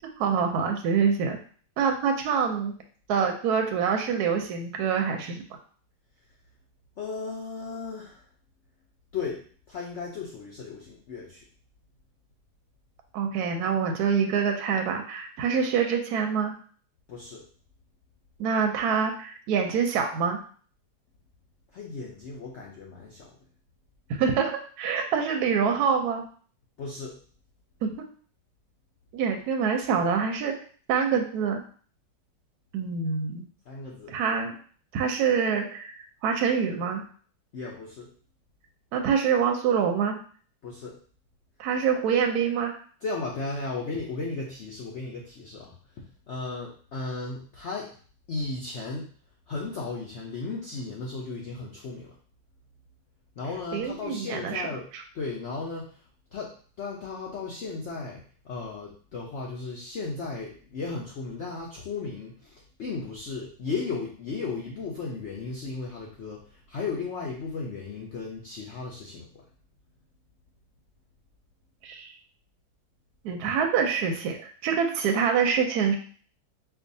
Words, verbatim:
好好好，行行行。那他唱的歌主要是流行歌还是什么？呃，对，它应该就属于是流行乐曲。OK，那我就一个个猜吧。他是薛之谦吗？不是。那他眼睛小吗？他眼睛我感觉蛮小的。他是李荣浩吗？不是。眼睛蛮小的，还是三个字。嗯，三个字。他他是华晨宇吗？也不是。那他是汪苏泷吗？不是。他是胡彦斌吗？这样吧，等下等下，我给你我给你一个提示，我给你一个提示啊。嗯嗯，他以前很早以前零几年的时候就已经很出名了。然后呢，他到零几年的时候。现在对，然后呢，他但他到现在呃的话，就是现在也很出名，但他出名并不是也有也有一部分原因是因为他的歌，还有另外一部分原因跟其他的事情有关。其他的事情，这个其他的事情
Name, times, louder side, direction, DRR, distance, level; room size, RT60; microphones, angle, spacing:
voice 1, 0.2-1.4 1.8-2.7 3.1-5.4 13.1-16.5 18.4-20.4 24.1-26.3 27.8-28.0 29.1-30.6 30.9-31.6 32.7-33.4 34.1-34.6 34.9-37.1 38.9-40.2 41.6-42.8 53.7-54.6 54.9-55.0 71.8-72.1 73.2-76.0, right 6 dB, 70° right, 3 dB, 1.0 m, -25 dB
voice 2, 7.0-8.2 9.1-9.4 9.7-11.4 17.1-17.5 21.7-23.4 26.8-27.2 33.7-34.1 37.5-38.1 40.6-41.0 43.0-47.9 48.3-49.1 49.5-52.1 53.4-54.8 55.1-56.0 56.3-69.4, left 4 dB, 70° left, -3 dB, 0.6 m, -35 dB
4.6 x 2.3 x 2.6 m, 0.44 s
omnidirectional pair, 1.9 m